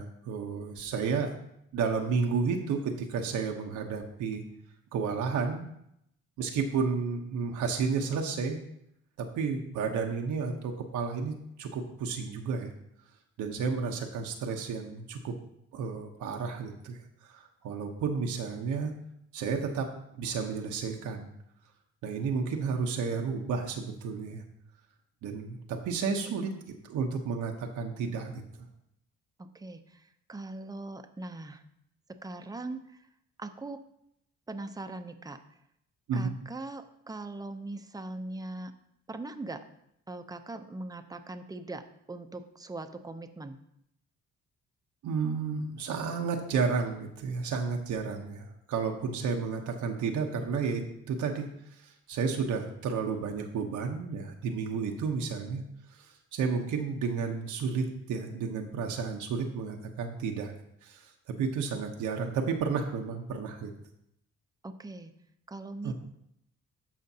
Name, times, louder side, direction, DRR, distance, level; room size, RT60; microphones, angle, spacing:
voice 1, 0.0-1.3 1.7-4.5 4.9-5.7 6.4-8.6 9.2-12.7 13.4-15.4 15.7-18.9 19.3-19.9 20.2-21.3 22.0-24.4 25.2-26.5 26.8-28.4 36.1-36.3 45.0-55.6 55.9-60.5 60.8-61.1 61.4-63.7 65.8-65.9, right 5 dB, 80° right, 2 dB, 0.9 m, -32 dB
voice 2, 29.4-31.6 32.2-33.1 33.4-33.8 34.5-35.6 36.1-38.7 39.1-39.6 40.1-41.8 42.1-43.6 64.6-65.1 65.5-65.9, right 2 dB, 10° right, 7 dB, 0.7 m, -41 dB
13.0 x 5.1 x 2.8 m, 0.76 s
cardioid pair, 90°, 30 cm